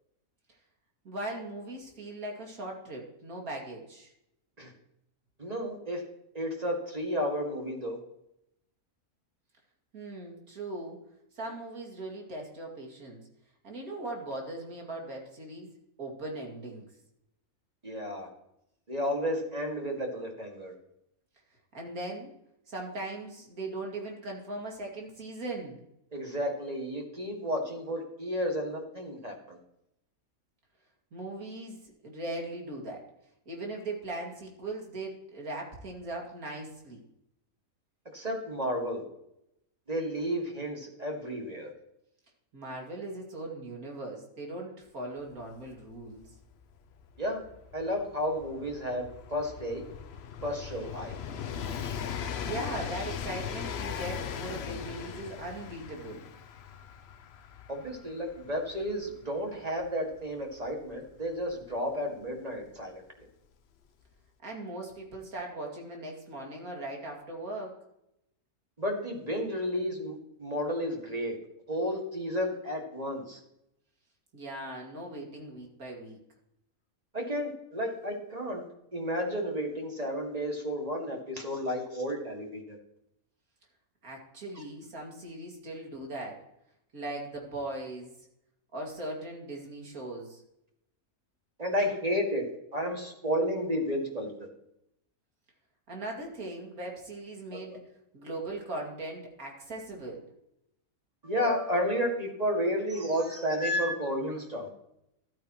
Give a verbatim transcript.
While movies feel like a short trip, no baggage. No, if it's a three hour movie though. Hmm, true. Some movies really test your patience. And you know what bothers me about web series? Open endings. Yeah, they always end with a cliffhanger. And then sometimes they don't even confirm a second season. Exactly. You keep watching for years and nothing happens. Movies rarely do that. Even if they plan sequels, they wrap things up nicely. Except Marvel. They leave hints everywhere. Marvel is its own universe. They don't follow normal rules. Yeah, I love how movies have first day, first show hype. Yeah, that excitement you get before a big release is unbeatable. Obviously, like web series don't have that same excitement. They just drop at midnight silently. And most people start watching the next morning or right after work. But the binge release m- model is great. Whole season at once. Yeah, no waiting week by week. I can like I can't imagine waiting seven days for one episode like old television. Actually, some series still do that, like The Boys or certain Disney shows. And I hate it. I am spoiling the binge culture. Another thing, web series made global content accessible. Yeah, earlier people rarely watch Spanish or Korean stuff.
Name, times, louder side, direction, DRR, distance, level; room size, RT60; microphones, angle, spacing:
voice 1, 1.0-4.1 9.9-11.0 11.3-13.2 13.6-15.7 16.0-16.9 21.7-22.3 22.7-25.8 31.1-33.1 33.5-37.0 42.5-46.2 52.4-56.3 64.4-67.8 74.3-76.2 84.0-86.4 86.9-88.1 88.7-90.4 95.9-100.3, right 2 dB, 85° right, 0 dB, 2.8 m, -39 dB
voice 2, 5.4-6.0 6.3-8.0 17.8-18.3 18.9-20.7 26.1-29.6 38.1-39.0 39.9-41.7 47.2-47.4 47.7-49.1 49.3-49.9 50.4-51.1 57.7-63.3 68.8-71.4 71.7-73.4 77.1-78.6 78.9-82.8 91.6-94.5 97.5-97.6 101.2-104.7, equal, 25° right, 1 dB, 2.1 m, -32 dB
Train, 45.3-45.4 45.6-62.2 63.2-63.3, left 7 dB, 55° left, 0.8 m, -40 dB
13.5 x 8.6 x 3.0 m, 0.80 s
omnidirectional pair, 1.5 m